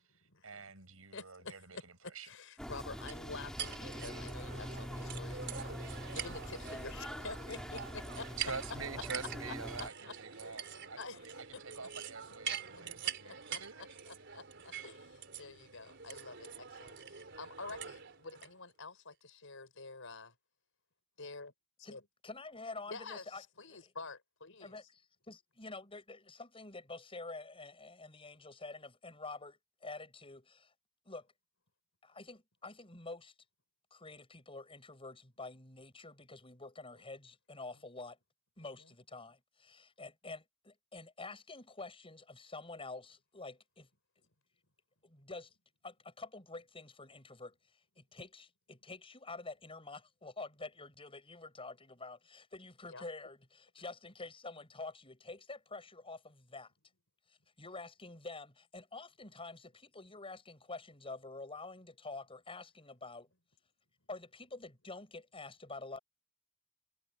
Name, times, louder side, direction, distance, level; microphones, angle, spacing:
voice 1, 0.1-2.3 8.4-9.9 10.2-11.0 11.3-14.0, right 5 dB, 85° right, 5.5 m, -46 dB
voice 2, 1.1-1.8 2.2-5.7 6.1-8.5 9.8-10.1 11.0-11.2 11.5-11.9 12.5-14.4 14.8-15.0 15.4-16.5 16.8-16.9 17.4-20.3 21.2-21.5 21.9-22.0 22.9-24.8 38.6-38.9 52.9-53.0, left 3 dB, 65° left, 6.3 m, -48 dB
sound 1, 2.6-9.9, equal, 5° left, 2.5 m, -44 dB
sound 2, 3.1-18.5, right 7 dB, 60° right, 4.0 m, -45 dB
voice 3, 21.8-23.4 23.7-23.9 24.6-25.0 25.3-30.7 31.1-31.3 32.0-33.3 33.9-38.2 38.6-43.9 45.0-45.5 45.8-47.5 48.0-56.7 57.6-63.3 64.1-66.0, left 3 dB, 25° left, 7.5 m, -48 dB
head